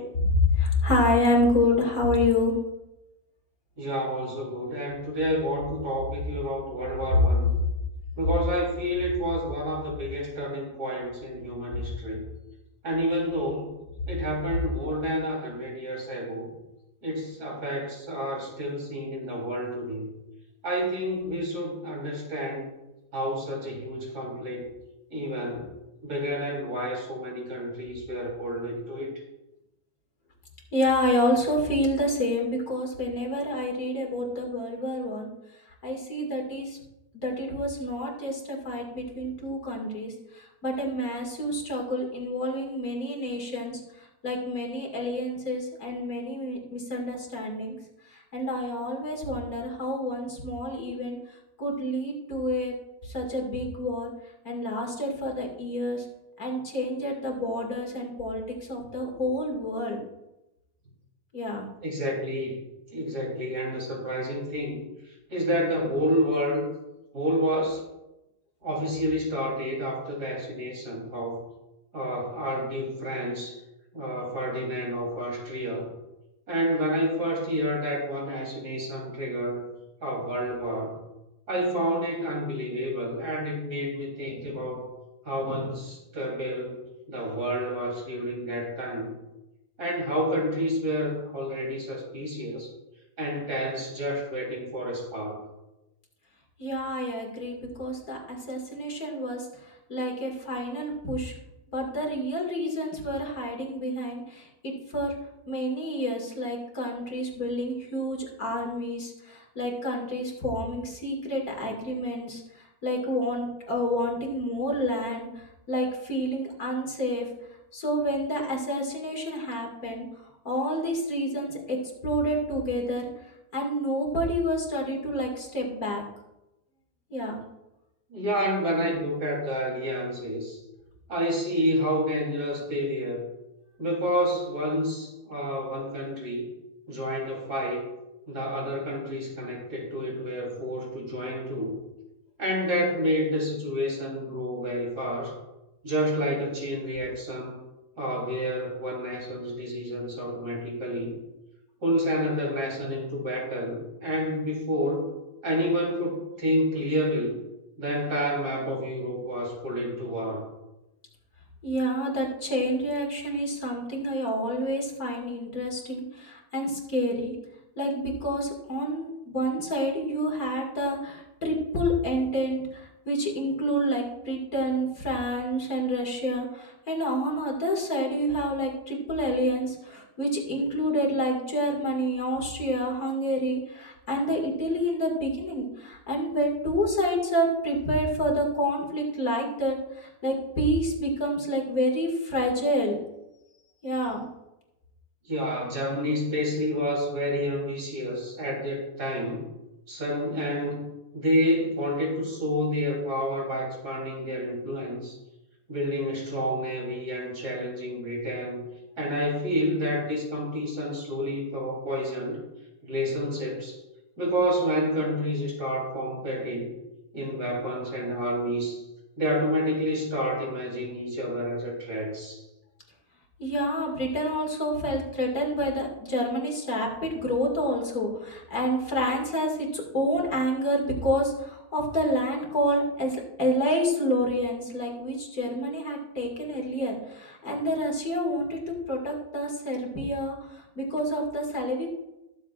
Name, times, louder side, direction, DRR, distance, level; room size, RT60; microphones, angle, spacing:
voice 1, 0.2-2.5 30.7-35.3 35.8-36.8 37.1-43.8 44.2-47.8 48.3-51.2 51.6-52.7 53.0-54.1 54.4-56.0 56.4-60.0 61.3-61.7 96.6-99.5 99.9-101.3 101.7-105.1 105.5-112.4 112.8-115.3 115.7-117.3 117.7-120.1 120.4-121.8 122.0-123.1 123.5-126.0 127.1-127.4 161.6-167.3 167.8-193.0 193.8-194.3 223.4-233.1 233.4-241.9, equal, 65° left, 0 dB, 2.7 m, -28 dB
voice 2, 3.8-7.5 8.2-12.3 12.8-13.8 14.1-16.5 17.0-20.1 20.6-22.7 23.1-24.7 25.1-25.7 26.0-29.1 61.8-62.6 62.9-66.7 67.1-67.8 68.6-71.4 71.9-73.6 73.9-75.9 76.5-79.7 80.0-81.0 81.5-85.0 85.2-89.1 89.8-92.7 93.2-95.4 128.1-130.6 131.1-133.2 133.8-136.4 136.9-137.9 138.3-141.7 142.4-145.4 145.8-147.6 148.0-151.1 151.8-155.1 155.4-157.3 157.8-160.5 195.2-199.5 199.9-205.2 205.7-208.7 209.0-212.4 212.8-213.8 214.2-216.7 217.1-218.8 219.2-222.4, equal, 80° right, -2 dB, 4.2 m, -29 dB
21.5 x 7.3 x 2.5 m, 0.93 s
omnidirectional pair, 1.7 m